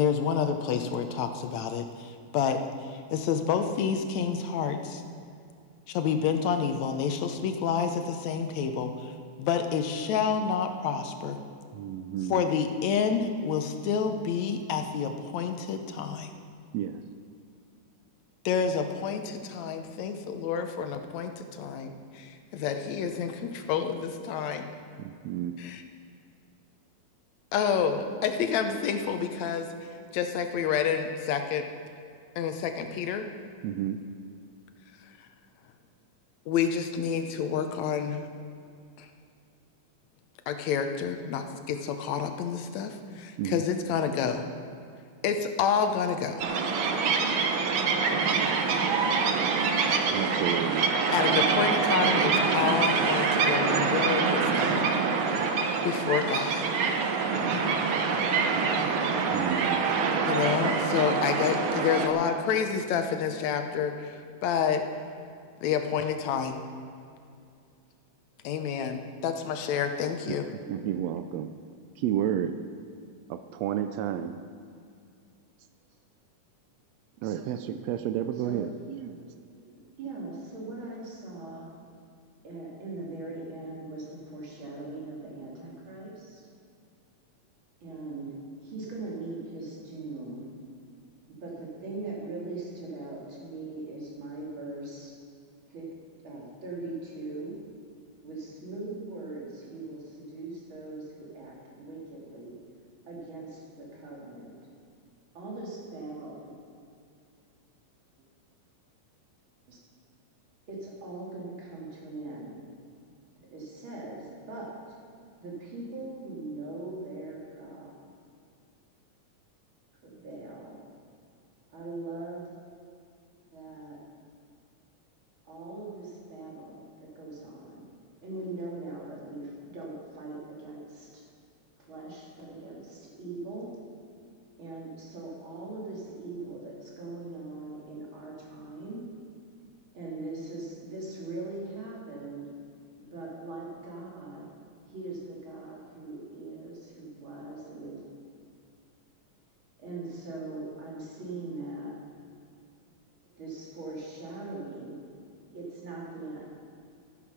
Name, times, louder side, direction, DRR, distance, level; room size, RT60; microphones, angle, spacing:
voice 1, 0.0-5.0 5.9-9.1 9.4-11.4 12.3-16.3 18.5-24.7 25.6-25.8 27.5-29.7 30.1-31.7 32.4-33.3 36.5-38.2 39.0-39.1 40.5-44.5 45.2-46.4 51.1-54.9 55.8-56.6 60.3-64.9 65.6-66.6 68.4-70.5, left 7 dB, 75° left, 7 dB, 1.9 m, -29 dB
voice 2, 11.7-12.4 16.7-17.0 25.0-25.6 33.6-34.0 43.4-43.6 50.1-50.9 59.3-59.9 70.3-70.4 70.7-71.5 72.0-72.6 73.3-74.4 77.2-79.3, right 10 dB, 90° right, 10 dB, 1.4 m, -31 dB
sound 1, 46.4-62.1, right 5 dB, 70° right, 1.2 m, -25 dB
voice 3, 72.4-72.7 73.8-74.4 78.3-78.7 79.0-81.7 82.4-86.4 87.8-90.4 91.3-95.2 95.7-95.9 96.2-102.6 103.1-104.5 105.3-106.5 109.7-109.8 110.7-112.5 113.3-114.9 115.4-117.9 120.0-120.8 121.7-122.6 123.5-124.0 125.4-127.8 128.2-131.2 131.8-133.7 134.6-139.0 139.9-142.5 143.0-144.5 144.9-148.1 149.8-151.9 153.3-155.0 155.5-156.5, right 2 dB, 40° right, -3 dB, 3.2 m, -41 dB
13.5 x 10.0 x 5.9 m, 2.4 s
omnidirectional pair, 3.5 m